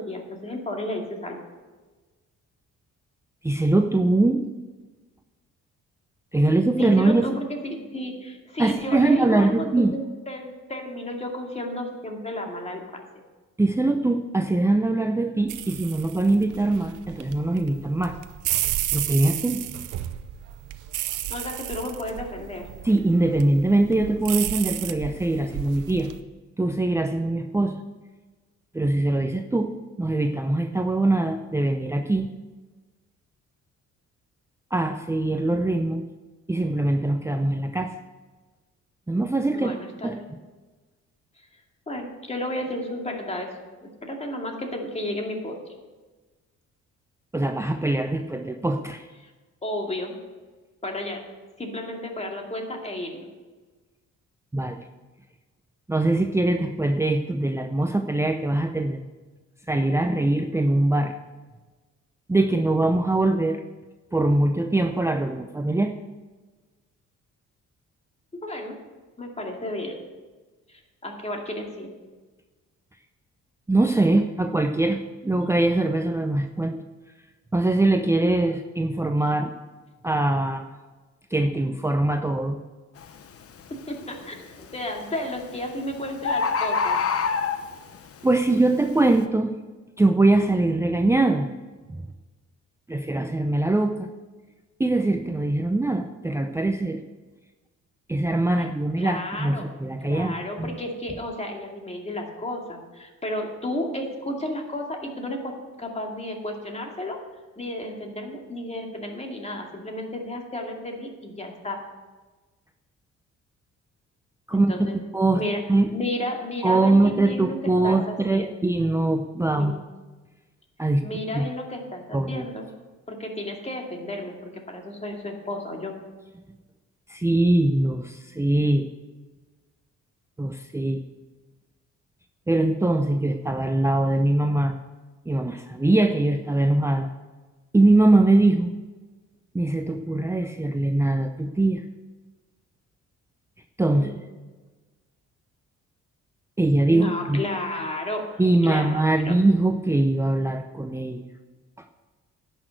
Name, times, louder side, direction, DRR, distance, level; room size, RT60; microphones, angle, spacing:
voice 1, 0.0-1.4 6.8-10.0 10.3-13.0 21.3-22.7 39.5-40.3 41.9-43.5 43.8-45.6 49.6-50.2 50.8-51.2 51.6-53.3 68.3-68.8 69.2-70.0 70.7-71.9 83.9-87.0 98.6-98.7 99.0-99.6 100.0-105.5 105.8-107.2 107.6-111.8 114.5-115.0 115.3-115.6 115.9-118.5 119.5-119.8 121.0-122.7 123.1-125.9 143.9-144.2 146.9-149.3, left 1 dB, 20° left, 1 dB, 2.4 m, -32 dB
voice 2, 3.4-4.5 6.3-7.4 8.6-9.9 13.6-18.2 18.9-19.6 22.8-26.1 26.6-27.8 28.7-29.7 30.0-32.3 34.7-36.0 36.5-37.9 39.1-39.7 40.0-40.2 47.3-49.1 54.5-54.9 55.9-59.0 59.7-61.2 62.3-63.6 64.1-65.9 73.7-76.8 77.5-79.5 80.0-80.7 81.3-82.6 88.2-89.5 90.0-91.5 91.9-92.0 92.9-94.1 94.8-97.0 98.1-100.7 114.5-115.4 115.7-115.9 116.6-119.7 120.8-121.0 121.3-121.5 122.1-122.5 127.1-128.9 130.4-131.0 132.5-134.7 135.3-137.1 137.7-138.7 139.5-141.8 143.8-144.1 146.6-147.5 148.4-151.2, right 2 dB, 10° right, 6 dB, 0.6 m, -22 dB
sound 1, 15.5-26.2, right 13 dB, 80° right, 0.7 m, -32 dB
Bird, 83.0-83.2 83.8-84.2 85.2-85.3 85.6-85.7 85.9-86.0 86.2-88.0 88.5-88.6, left 5 dB, 50° left, 0.9 m, -25 dB
10.5 x 6.4 x 7.8 m, 1.3 s
cardioid pair, 90°, 30 cm